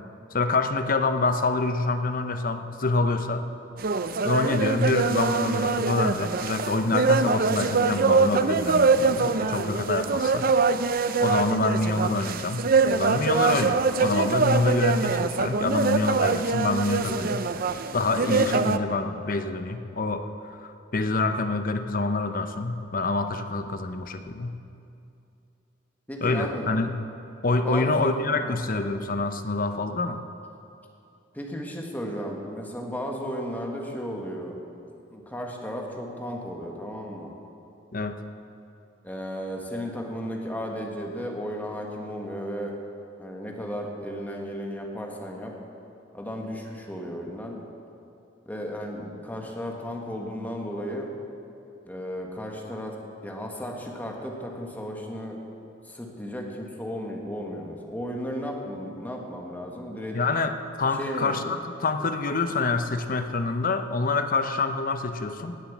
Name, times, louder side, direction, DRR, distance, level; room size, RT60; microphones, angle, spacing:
voice 1, 0.3-3.5 4.2-10.5 11.2-17.4 17.9-20.3 20.6-24.5 26.2-27.0 27.4-30.2 37.9-38.2 60.1-65.6, left 3 dB, 50° left, 8 dB, 0.8 m, -26 dB
sound 1, 3.8-18.8, right 4 dB, 50° right, 0.5 m, -24 dB
voice 2, 26.1-26.7 27.6-28.6 31.3-34.6 34.9-37.3 39.0-42.8 43.2-45.5 46.1-47.6 48.4-51.1 51.8-53.0 53.2-55.4 55.8-60.2 60.9-61.3, equal, 10° left, 0 dB, 1.6 m, -34 dB
19.0 x 7.4 x 7.3 m, 2.7 s
head